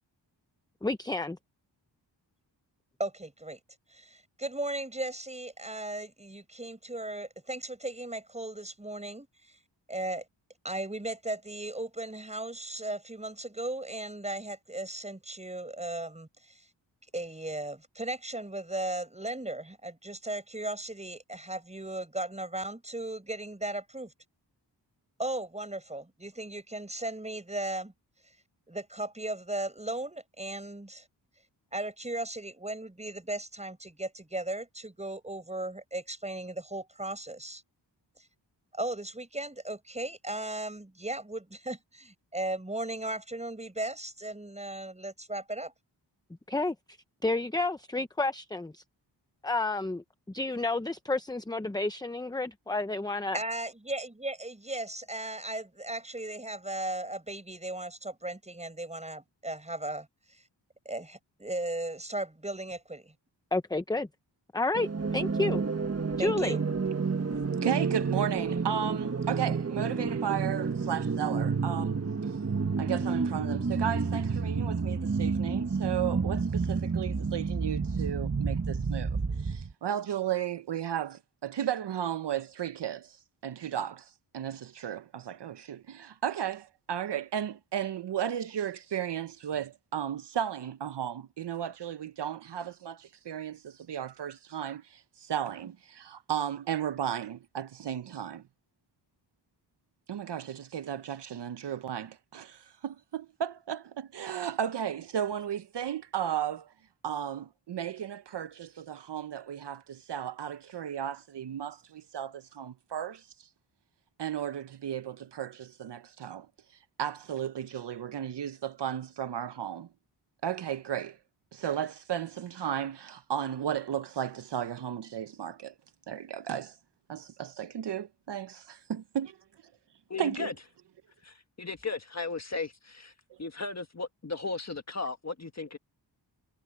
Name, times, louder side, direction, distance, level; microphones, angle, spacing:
voice 1, 0.8-1.4 46.5-47.0 47.2-48.8 49.4-53.4 63.5-64.1 64.5-64.9 65.1-65.6 66.2-66.6, left 2 dB, 10° left, 0.7 m, -30 dB
voice 2, 3.0-3.6 3.9-9.5 9.9-10.2 10.6-16.6 17.1-24.1 25.2-27.9 28.7-31.1 31.7-37.6 38.7-45.7 53.3-60.4 60.8-63.1 66.2-66.6, right 1 dB, 15° right, 7.5 m, -36 dB
sound 1, 64.7-79.7, right 5 dB, 35° right, 1.6 m, -30 dB
voice 3, 67.6-72.4 72.8-98.4 100.1-106.7 107.0-113.5 114.2-116.5 117.0-119.9 120.4-121.2 121.5-125.7 126.1-126.8 127.1-129.4 130.2-130.5 133.3-133.4, right 9 dB, 70° right, 0.8 m, -34 dB
voice 4, 130.1-130.5 131.2-133.1 133.4-135.8, left 4 dB, 35° left, 1.6 m, -36 dB
wide cardioid pair, 100°, 44 cm